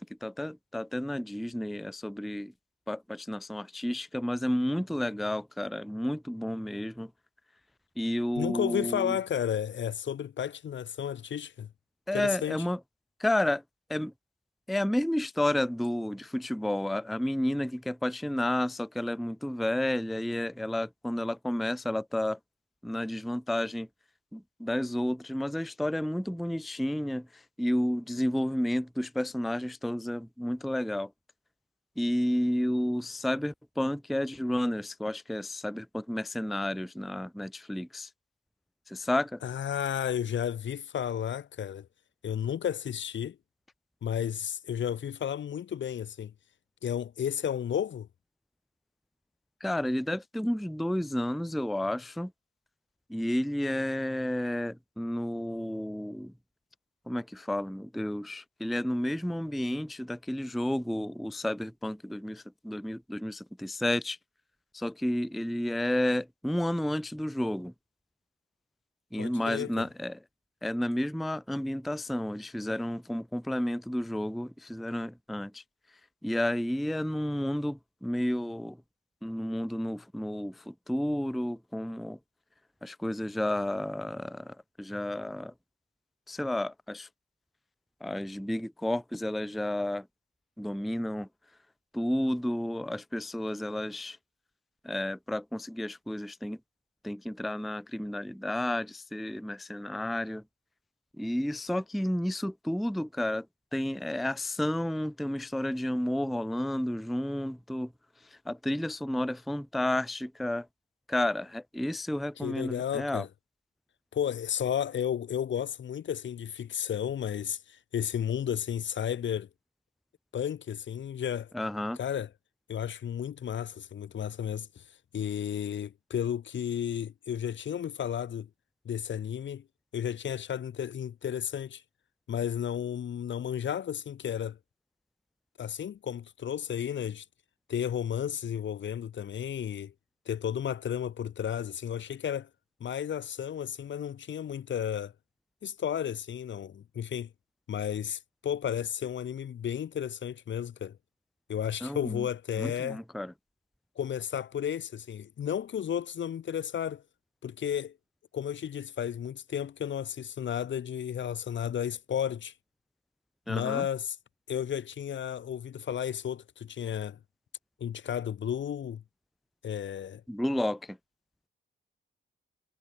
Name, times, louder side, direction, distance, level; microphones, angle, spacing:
voice 1, 0.2-2.5 2.9-7.1 8.0-9.2 12.1-12.8 13.2-13.6 13.9-14.1 14.7-22.4 22.8-23.9 24.3-31.1 32.0-38.1 38.9-39.4 49.6-52.3 53.1-56.3 57.1-64.2 64.7-67.7 69.1-70.2 70.6-75.6 76.2-78.8 79.2-82.2 82.8-85.5 86.3-87.1 88.0-90.1 90.6-91.3 91.9-94.2 94.8-96.6 97.0-100.4 101.2-103.5 103.7-107.9 108.2-110.7 111.1-113.3 121.5-122.0 151.8-152.3 152.6-153.3 163.5-163.9 170.3-171.0, left 1 dB, ahead, 0.4 m, -31 dB
voice 2, 8.4-11.7 12.1-12.6 39.4-41.9 42.2-43.4 44.0-46.3 46.8-48.1 69.2-69.7 112.4-113.3 114.1-119.5 120.3-121.5 122.0-122.3 122.7-124.8 125.1-128.5 128.8-129.6 129.9-131.8 132.3-134.6 135.6-137.2 137.7-139.9 140.3-142.5 142.8-145.1 145.6-147.3 147.7-151.0 151.5-153.0 154.0-157.0 157.4-157.9 158.3-162.5 163.5-164.2 164.5-167.2 167.8-169.0 169.6-170.2, left 9 dB, 65° left, 0.8 m, -33 dB
cardioid pair, 100°, 21 cm